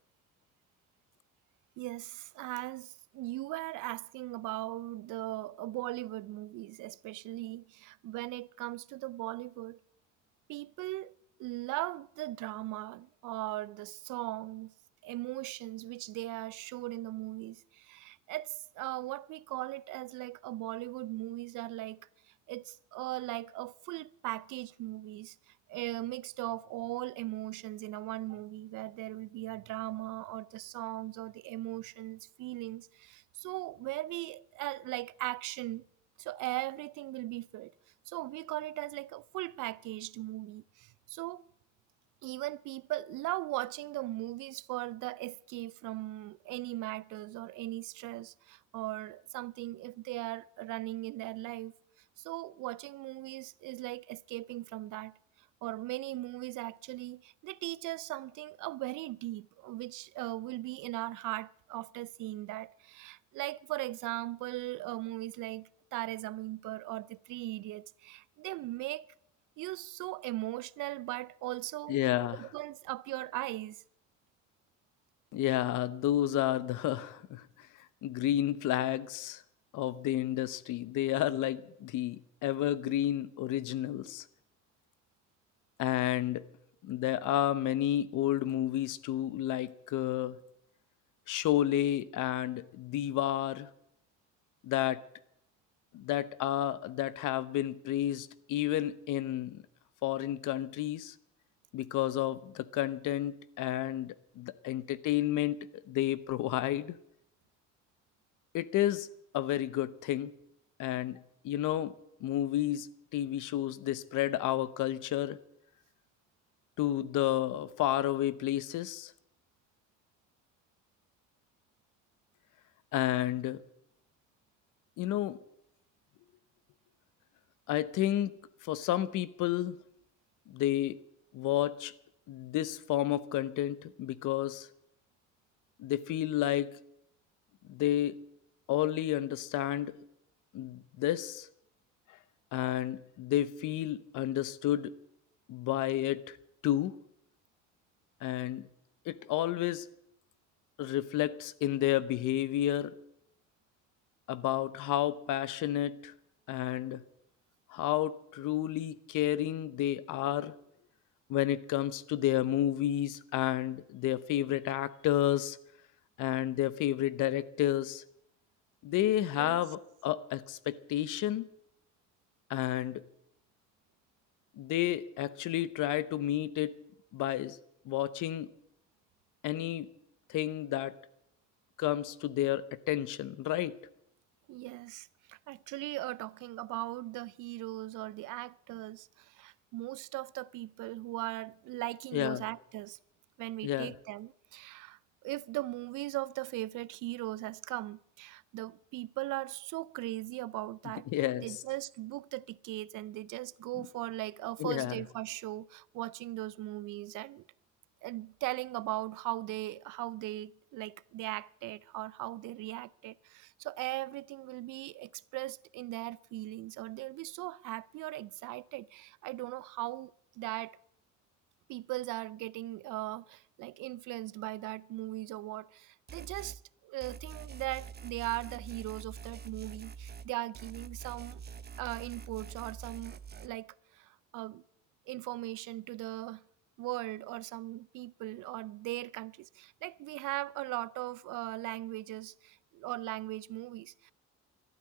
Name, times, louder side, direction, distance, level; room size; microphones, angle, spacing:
voice 1, 1.8-9.8 10.5-11.1 11.4-14.7 15.0-35.8 36.2-37.7 38.1-41.4 42.2-51.7 52.2-69.1 69.6-72.0 72.4-73.8 169.4-169.6 184.5-193.0 193.4-201.1 201.4-207.5 208.0-220.8 221.7-231.4 231.8-234.6 235.1-236.4 236.8-244.1, right 17 dB, 85° right, 0.5 m, -39 dB
voice 2, 71.9-72.4 75.3-77.5 78.0-79.4 79.7-84.2 85.8-86.5 86.8-90.4 91.3-93.7 94.6-95.0 95.9-99.6 100.0-101.1 101.7-107.0 108.5-109.1 109.3-110.3 110.8-111.9 112.2-115.4 116.8-119.1 122.9-123.6 125.0-125.4 127.7-128.3 128.6-129.8 130.5-131.0 131.3-131.9 132.3-134.7 135.8-136.7 137.7-138.2 138.7-139.9 140.5-141.5 142.5-144.9 145.5-146.4 146.6-146.9 148.2-148.7 149.1-149.9 150.8-152.9 154.3-156.1 156.5-157.0 157.7-160.5 161.3-165.6 166.2-168.0 168.8-171.5 172.5-173.0 174.6-176.7 177.1-177.6 177.8-178.5 179.4-179.9 180.3-180.9 181.8-183.7 192.1-192.4 193.6-193.9 201.1-201.5 204.6-205.0, left 13 dB, 85° left, 0.9 m, -31 dB
sound 1, 226.1-226.6 227.0-230.3 230.5-233.5, right 6 dB, 35° right, 0.7 m, -46 dB
12.5 x 12.0 x 9.7 m
cardioid pair, 90°, 30 cm